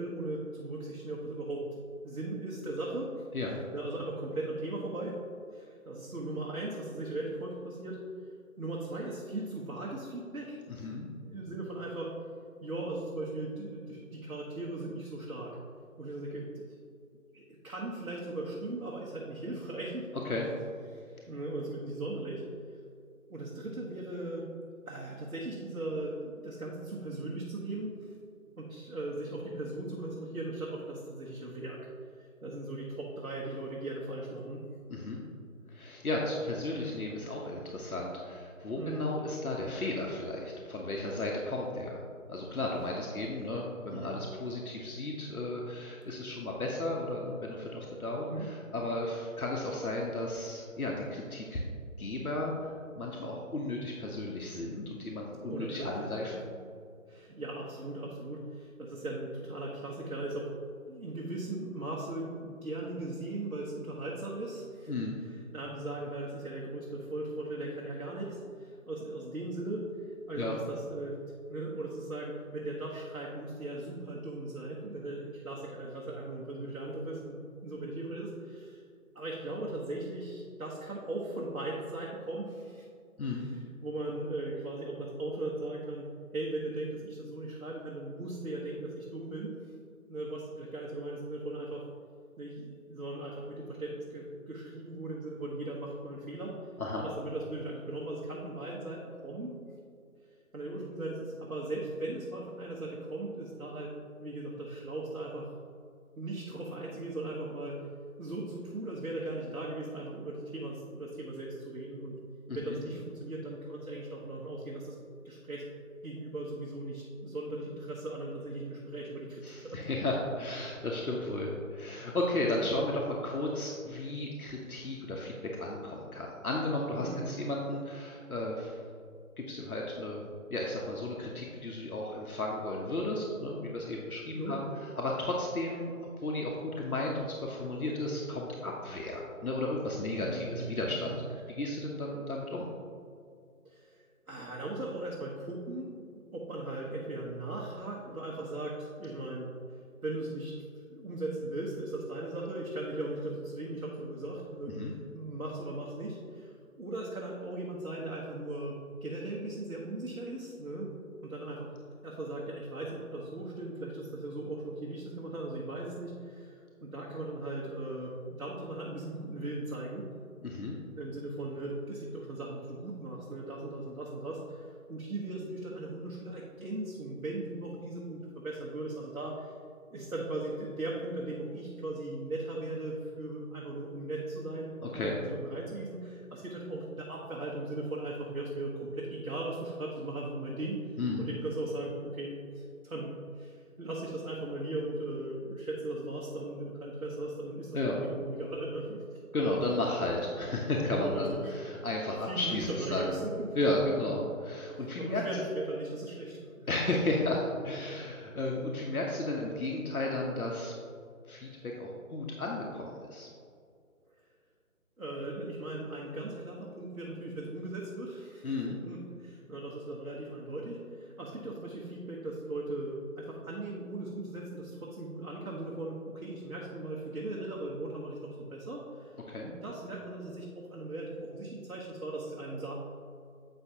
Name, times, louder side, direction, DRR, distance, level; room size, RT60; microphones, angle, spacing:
voice 1, 0.0-1.7 2.0-3.1 3.7-5.2 5.5-8.0 8.6-10.6 11.2-12.1 12.6-15.6 16.0-16.6 17.3-20.1 20.9-22.4 23.3-24.5 24.9-28.0 28.6-31.8 32.4-34.6 38.7-39.1 43.9-44.2 48.3-48.5 55.4-55.9 57.1-60.5 60.8-64.9 65.5-69.9 70.3-71.1 71.5-78.8 79.1-82.8 83.3-83.5 83.8-86.1 86.3-89.5 90.1-91.9 92.4-99.5 100.5-103.9 104.2-105.5 106.2-107.8 108.2-112.1 112.5-115.0 115.2-115.6 116.0-119.8 127.0-127.3 134.3-134.6 140.2-141.2 143.6-149.5 150.0-150.5 150.9-160.9 161.2-161.7 162.0-170.1 171.0-179.5 179.9-199.2 201.0-201.8 202.2-203.5 204.7-206.7 207.2-207.3 215.0-218.5 218.8-229.2 229.4-232.7, right 2 dB, 85° right, -3 dB, 1.2 m, -38 dB
voice 2, 10.7-11.1 20.2-20.5 34.9-35.2 35.7-42.0 42.3-51.6 52.0-56.4 64.9-65.2 70.4-70.6 83.2-83.5 96.8-97.0 112.5-112.8 119.4-128.8 129.5-142.7 154.7-154.9 170.4-170.8 184.9-185.2 191.0-191.3 197.7-198.0 199.3-203.2 203.5-205.2 206.7-210.7 211.3-211.5 211.7-213.3 218.4-218.8 229.3-229.5, left 2 dB, 85° left, -1 dB, 1.0 m, -34 dB
8.0 x 5.4 x 2.8 m, 2.3 s
figure-of-eight pair, 170°, 42 cm